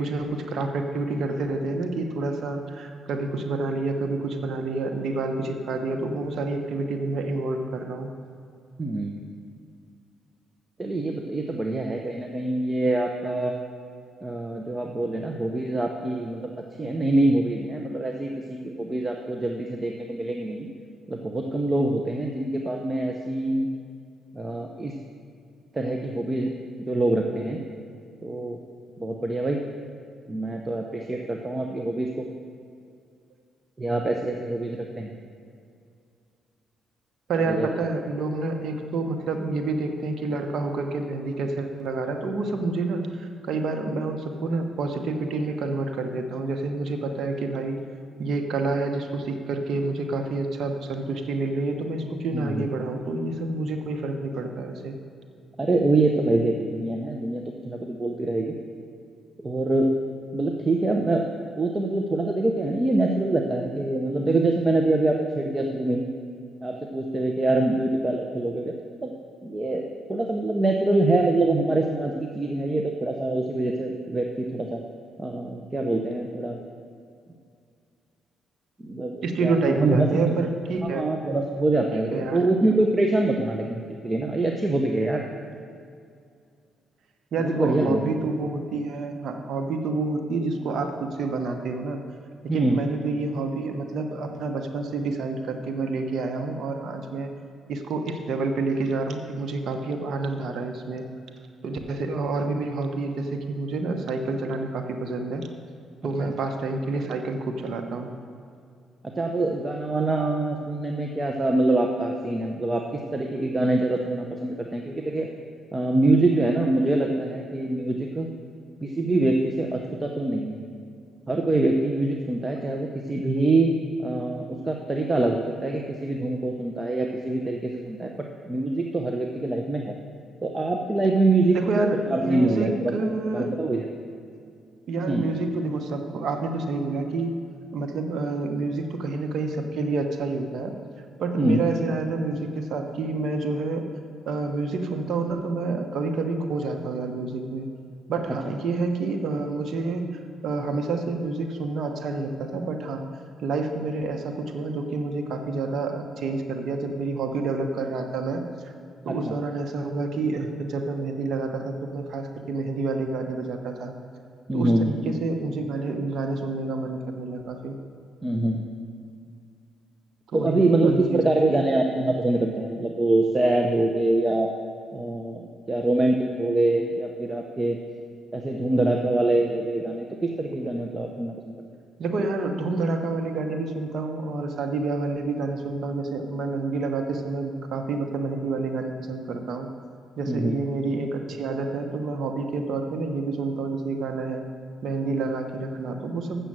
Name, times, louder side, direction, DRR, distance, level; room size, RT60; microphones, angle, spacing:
voice 1, 0.0-8.1 37.3-47.8 48.2-54.9 79.2-81.1 81.9-82.5 87.3-92.0 92.4-97.3 97.7-101.0 101.6-105.5 106.0-108.1 131.5-132.0 132.2-133.6 134.9-137.4 137.7-140.7 141.2-143.9 144.3-147.7 148.1-150.1 150.4-153.1 153.4-158.4 159.0-163.9 164.5-167.8 170.3-171.2 171.5-171.6 182.0-189.7 190.2-194.4 194.8-196.4, right 3 dB, 65° right, 5 dB, 1.0 m, -28 dB
voice 2, 8.8-9.2 10.8-13.5 14.2-16.5 16.8-20.7 21.1-23.7 24.3-24.9 25.7-26.5 26.8-27.6 28.2-28.6 29.0-29.6 30.3-32.2 33.8-35.1 37.4-37.7 52.3-52.6 55.6-58.5 59.4-59.9 60.3-61.2 61.6-66.0 66.6-68.7 69.0-69.1 69.4-74.8 75.2-76.6 78.8-80.3 80.9-85.2 87.4-88.1 92.5-92.8 106.2-106.3 109.0-115.3 115.7-118.3 118.8-120.6 121.3-123.7 124.0-128.1 128.5-129.9 130.4-131.6 132.1-133.9 135.1-135.3 141.4-141.6 159.1-159.3 164.5-165.0 168.2-168.7 170.3-174.5 174.9-177.8 178.3-181.5 190.3-190.6, right 2 dB, 25° right, 2 dB, 0.7 m, -24 dB
7.6 x 6.8 x 7.5 m, 2.3 s
cardioid pair, 90°, 0 cm